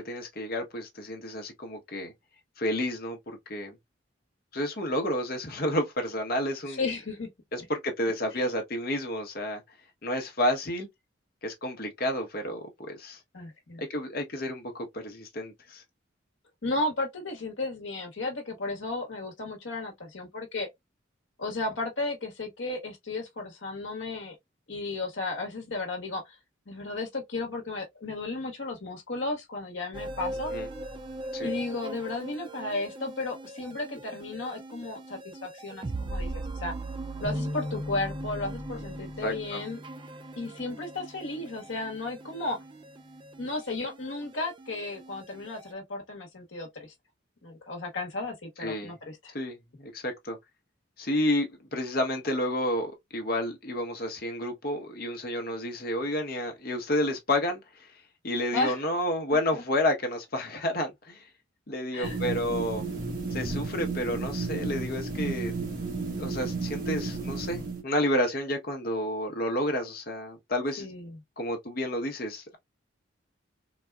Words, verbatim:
tienes que llegar, pues, te sientes así como que feliz, ¿no? Porque, pues, es un logro, o sea, es un logro personal, es un Sí. es porque te desafías a ti mismo, o sea, no es fácil, es complicado, pero, pues, Así hay es. que hay que ser un poco persistentes. No, aparte te sientes bien. Fíjate que por eso me gusta mucho la natación, porque, o sea, aparte de que sé que estoy esforzándome y, o sea, a veces de verdad digo: "De verdad esto quiero", porque me me duelen mucho los músculos cuando ya me paso, Mm, y sí, digo: "De verdad vine para esto", pero siempre que termino es como satisfacción, así como dices, o sea, lo haces por tu cuerpo, lo haces por sentirte exacto. bien y siempre estás feliz, o sea, no hay como no sé, yo nunca que cuando termino de hacer deporte me he sentido triste, nunca. O sea, cansada sí, pero no Sí, triste. sí, exacto. Sí, precisamente luego igual íbamos así en grupo y un señor nos dice: "Oigan, ¿y a y a ustedes les pagan?". Y le digo: Ah, "No, bueno, okey. fuera que nos pagaran". Le digo: "Pero se sufre, pero no sé", le digo: "Es que, o sea, sientes, no sé, una liberación ya cuando lo logras", o sea, tal vez, Sí. como tú bien lo dices,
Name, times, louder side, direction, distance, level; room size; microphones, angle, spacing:
voice 1, 0.0-2.1 2.6-3.7 4.5-6.8 7.5-9.6 10.0-10.9 11.4-13.2 13.8-15.8 30.5-30.7 31.3-31.5 39.2-39.6 48.6-48.9 49.3-50.4 51.0-57.6 58.2-61.2 61.7-62.8 63.3-65.6 66.1-70.9 71.4-72.6, left 1 dB, 50° left, 1.0 m, -30 dB
voice 2, 6.7-7.3 8.3-8.5 13.3-13.8 16.6-20.7 21.4-24.3 24.7-26.4 26.7-30.5 31.4-36.3 36.6-36.7 37.2-39.8 40.4-42.6 43.4-46.9 47.4-49.3 58.5-58.8 59.3-59.6 61.9-62.2 70.8-71.2, left 2 dB, 70° left, 1.2 m, -34 dB
sound 1, 29.9-45.7, right 2 dB, 25° right, 0.3 m, -40 dB
sound 2, 37.2-41.5 42.0-42.2 43.1-43.5, left 1 dB, 5° left, 1.0 m, -39 dB
sound 3, 62.0-67.8, right 3 dB, 40° right, 1.2 m, -33 dB
4.0 x 2.2 x 2.3 m
head